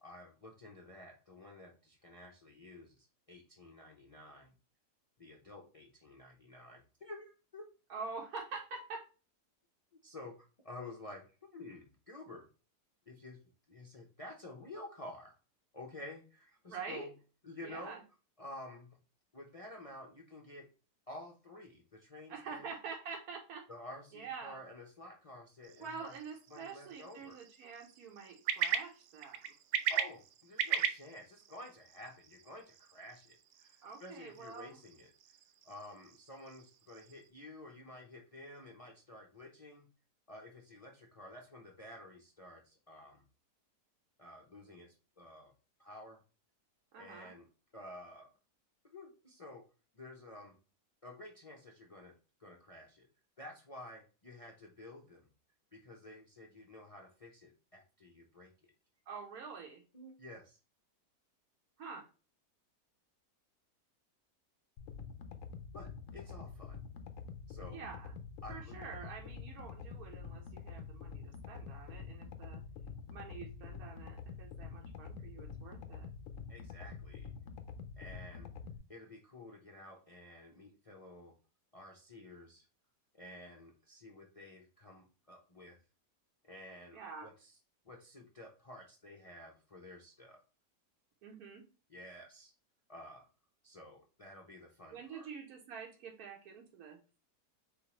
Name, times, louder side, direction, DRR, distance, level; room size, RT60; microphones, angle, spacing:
voice 1, 0.0-4.5 5.2-7.6 10.0-12.5 13.1-13.4 13.7-15.3 15.7-17.1 17.4-18.0 18.4-18.9 19.3-20.7 21.1-22.7 23.7-26.1 26.5-27.4 29.9-35.1 35.6-39.9 40.3-43.2 44.2-45.5 45.8-46.2 47.0-47.5 47.7-48.3 48.9-49.6 49.9-50.6 51.0-52.1 52.4-53.1 53.4-55.3 55.7-58.7 59.9-60.6 65.7-66.8 67.5-67.8 68.4-68.9 76.5-77.3 78.0-78.5 78.9-81.3 81.7-82.6 83.1-85.8 86.4-87.6 87.8-90.4 91.9-92.5 92.9-93.3 93.6-95.3, left 1 dB, 50° left, 0 dB, 0.4 m, -51 dB
voice 2, 7.9-9.1 16.7-17.1 17.6-18.0 22.3-23.7 24.1-24.6 25.8-29.5 33.8-34.8 46.9-47.3 59.1-59.8 61.8-62.1 67.7-68.1 68.5-72.6 73.1-76.1 86.9-87.3 91.2-91.6 94.9-97.0, right 5 dB, 65° right, 0 dB, 1.2 m, -46 dB
sound 1, 25.6-37.3, right 9 dB, 85° right, 1.2 m, -40 dB
sound 2, 64.8-78.8, left 5 dB, 65° left, 0.8 m, -47 dB
4.2 x 3.6 x 2.9 m, 0.33 s
omnidirectional pair, 1.8 m